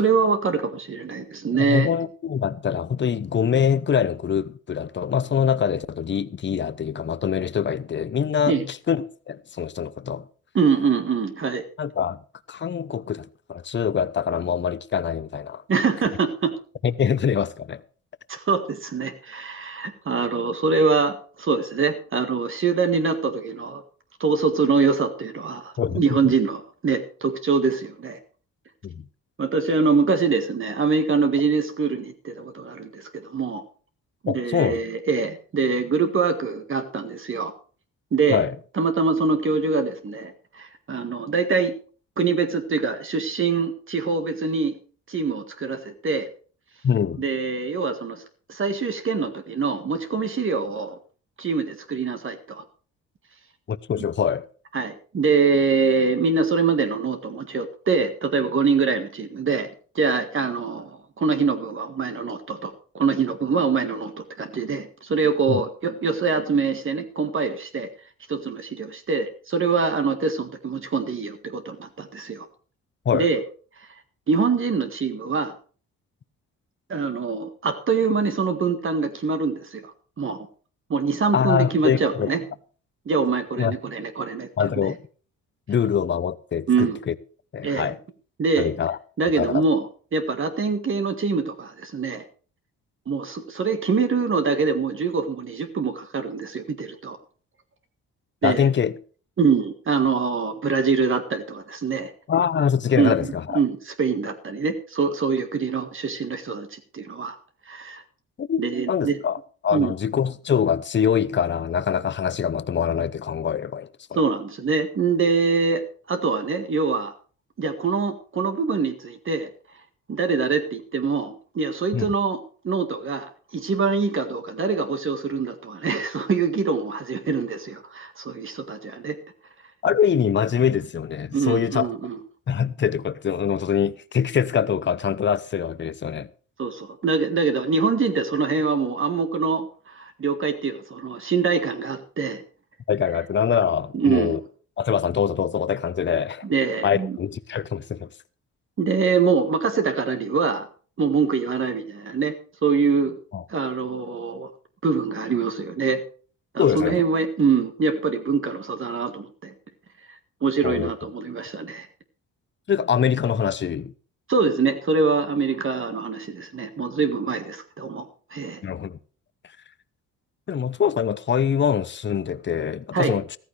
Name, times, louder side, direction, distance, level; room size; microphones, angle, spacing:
voice 1, 0.0-1.9 8.5-8.6 10.5-11.6 15.7-16.5 18.3-23.8 24.2-28.2 29.4-33.6 34.2-37.5 38.1-38.4 38.8-41.7 42.2-44.7 45.1-46.3 47.2-48.2 48.5-51.0 51.4-52.6 54.7-59.7 60.0-67.9 68.3-72.5 73.1-73.4 74.3-75.5 76.9-80.4 80.9-82.4 83.1-84.5 86.7-87.0 87.6-87.9 88.4-88.7 89.2-89.9 90.1-92.2 93.1-97.2 98.4-98.7 99.4-102.1 103.0-107.4 107.7-108.0 108.6-109.2 109.7-109.9 114.2-115.8 116.1-117.1 117.6-119.5 120.1-129.2 131.3-132.2 136.6-142.4 143.9-144.4 146.4-147.2 148.8-150.7 151.0-152.4 152.6-153.2 153.5-154.5 154.8-156.0 156.5-159.5 160.4-161.9 164.3-168.1 168.3-168.6 172.9-173.2, right 5 dB, 40° right, 1.7 m, -24 dB
voice 2, 1.6-10.2 11.8-12.2 12.5-15.6 16.8-17.8 25.8-26.3 28.8-29.1 34.3-34.8 38.3-38.5 46.8-47.2 53.7-54.4 65.5-65.6 73.0-73.3 81.3-82.3 83.6-83.7 84.6-85.0 85.7-87.1 87.5-88.0 88.6-89.0 89.2-89.6 98.4-98.9 102.3-103.6 108.4-108.6 108.9-109.4 109.6-114.2 121.9-122.1 129.8-131.9 132.5-136.3 142.9-144.4 144.8-146.4 146.8-148.1 153.3-153.4 156.6-157.0 160.6-160.9 162.7-163.9 168.6-169.0 170.5-173.3, left 8 dB, 40° left, 0.8 m, -24 dB
14.5 x 14.0 x 3.3 m
cardioid pair, 90°, 30 cm